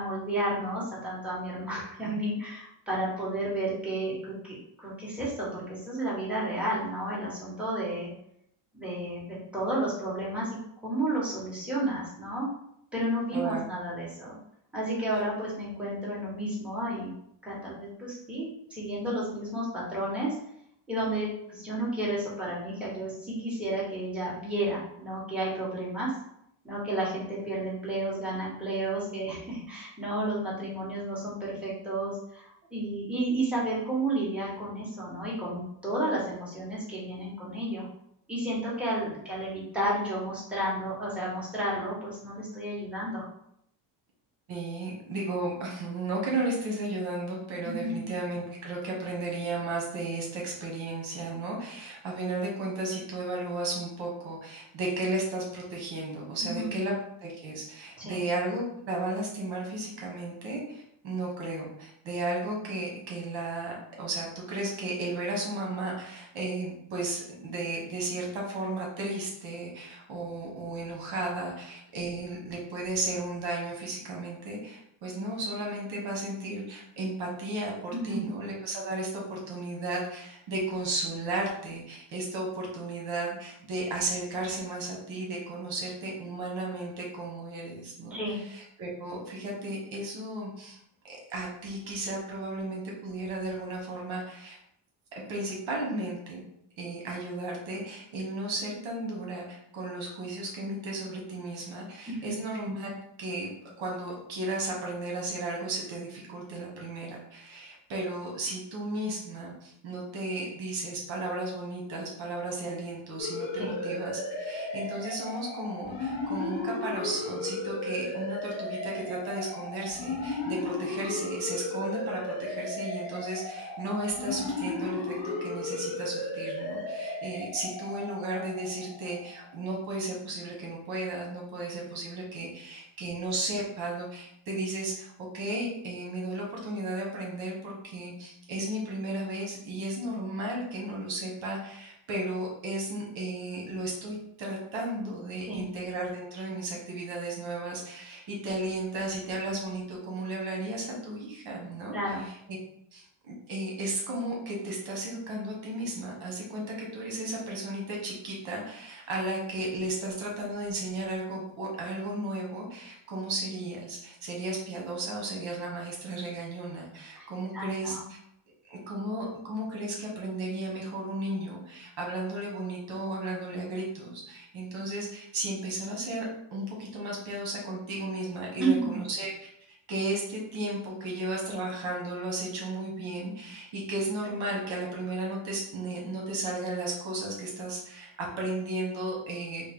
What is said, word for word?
moldearnos a tanto a mi hermano y a mí para poder ver qué qué qué qué es esto, porque esto es la vida real, ¿no? El asunto de de de todos los problemas y cómo los solucionas, ¿no? Pero no vimos Claro. nada de eso. Así que ahora, pues, me encuentro en lo mismo y cada vez, pues sí, siguiendo los mismos patrones y donde, pues, yo no quiero eso para mi hija. Yo sí quisiera que ella viera, ¿no? Que hay problemas, ¿no? Que la gente pierde empleos, gana empleos, que, ¿no? Los matrimonios no son perfectos y y y saber cómo lidiar con eso, ¿no? Y con todas las emociones que vienen con ello. Y siento que al que al evitar yo mostrando, o sea, mostrarlo, pues no le estoy ayudando. Y digo, no que no le estés ayudando, pero Ujú, definitivamente creo que aprendería más de esta experiencia, ¿no? A final de cuentas, si tú evalúas un poco de qué le estás protegiendo, o sea, de ujú, qué la proteges, sí, de algo que la va a lastimar físicamente, no creo. De algo que, que la, o sea, ¿tú crees que el ver a su mamá, eh, pues de, de cierta forma triste o, o enojada, eh, le puede hacer un daño físicamente? Pues no, solamente va a sentir empatía por ti, ujú, ¿no? Le vas a dar esta oportunidad de consolarte, esta oportunidad de acercarse más a ti, de conocerte humanamente como eres, ¿no? sí, Pero fíjate, eso eh, a ti quizá probablemente pudiera de alguna forma eh, principalmente, eh, ayudarte en no ser tan dura con los juicios que emites sobre ti misma. Es ujú, normal que cuando quieras aprender a hacer algo se te dificulte la primera, pero si tú misma no te dices palabras bonitas, palabras de aliento, si no te sí, motivas, entonces somos como, como un caparazoncito que, una tortuguita que trata de esconderse, de protegerse, se esconde para protegerse y entonces no está surtiendo el efecto que necesita surtir, ¿no? Eh, si tú en lugar de decirte, no puede ser posible que no puedas, no puede ser posible que, que no sepas, ¿no? Te dices, ok, eh, me doy la oportunidad de aprender porque es mi primera vez y es normal que no lo sepa, pero es, mm, eh, lo estoy tratando de sí, integrar dentro de mis actividades nuevas y te alientas y te hablas bonito como le hablarías a tu hija, ¿no? claro, Eh, eh, es como que te estás educando a ti misma. Haz de cuenta que tú eres esa personita chiquita a la que le estás tratando de enseñar algo, o algo nuevo. ¿Cómo serías? ¿Serías piadosa o serías la maestra regañona? ¿Cómo crees, exacto. cómo, cómo crees que aprendería mejor un niño? ¿Hablándole bonito o hablándole a gritos? Entonces, si empezar a ser un poquito más piadosa contigo misma y Ujú, reconocer que este tiempo que llevas trabajando lo has hecho muy bien y que es normal que a la primera no te, s- ne- no te salgan las cosas que estás aprendiendo, eh,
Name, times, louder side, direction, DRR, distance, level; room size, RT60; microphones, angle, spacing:
voice 1, 0.0-8.1 8.7-12.5 12.9-14.4 14.7-17.1 17.4-20.3 20.9-26.1 26.6-37.8 38.3-43.2 47.6-48.1 56.5-56.7 58.0-58.2 77.9-78.2 88.1-88.4 102.1-102.4 113.5-113.7 145.4-145.6 151.9-152.2 167.1-167.3 167.5-168.0 178.6-178.9, right 1 dB, ahead, -7 dB, 1.3 m, -32 dB
voice 2, 13.3-13.6 44.5-56.9 57.2-88.2 88.5-90.8 91.0-94.6 95.3-96.4 96.8-102.9 103.2-103.5 103.8-152.6 152.9-168.0 168.7-189.7, right 2 dB, 65° right, -2 dB, 1.3 m, -34 dB
Evacuation Alarm Chirps (Reverbed), 113.2-129.6, left 2 dB, 60° left, 1.0 m, -35 dB
4.2 x 2.2 x 3.6 m, 0.74 s
cardioid pair, 120°, 50 cm